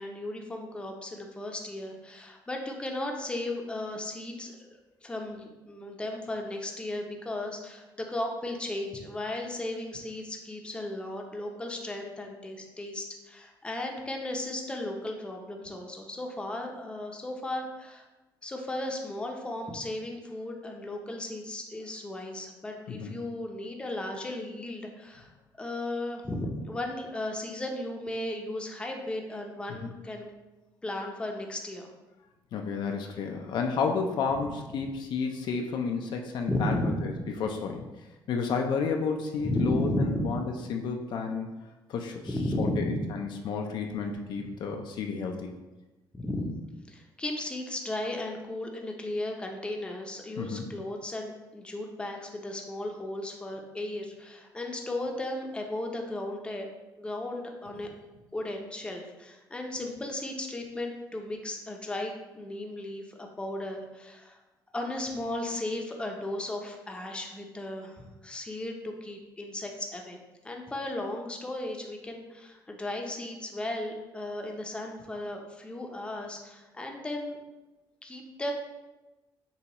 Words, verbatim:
and uniform crops in the first year, but you cannot save uh, seeds from mm, them for next year because the crop will change. While saving seeds keeps a lot local strength and taste, taste and can resist the local problems also. So far uh, so far so for a small farm, saving food and local seeds is wise. But if you need a larger yield, uh, one uh, season you may use hybrid and one can plan for next year. Okay, that is clear. And how do farms keep seeds safe from insects and bad weather before sowing? Because I worry about seed loss and want a simple plan for sh- shortage and small treatment to keep the seed healthy. Keep seeds dry and cool in a clear containers. Use Mm-hmm. clothes and jute bags with the small holes for air and store them above the ground, eh, ground on a wooden shelf. And simple seeds treatment to mix a dry neem leaf a powder on a small safe a dose of ash with a seed to keep insects away. And for a long storage we can dry seeds well uh, in the sun for a few hours and then keep the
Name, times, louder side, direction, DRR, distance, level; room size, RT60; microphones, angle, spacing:
voice 1, 0.0-4.6 5.0-18.0 18.4-25.3 25.6-30.3 30.8-31.9 36.5-37.1 39.4-40.4 42.2-43.1 46.1-46.5 46.9-56.7 57.0-57.9 58.3-64.4 64.7-70.2 70.4-77.4 78.0-78.5, left 1 dB, 10° left, 2 dB, 0.6 m, -35 dB
voice 2, 32.5-36.7 37.0-37.1 37.4-37.8 38.3-41.5 41.9-45.5 50.4-50.7, left 5 dB, 60° left, 3 dB, 0.4 m, -31 dB
6.8 x 2.3 x 2.9 m, 1.1 s
cardioid pair, 130°, 9 cm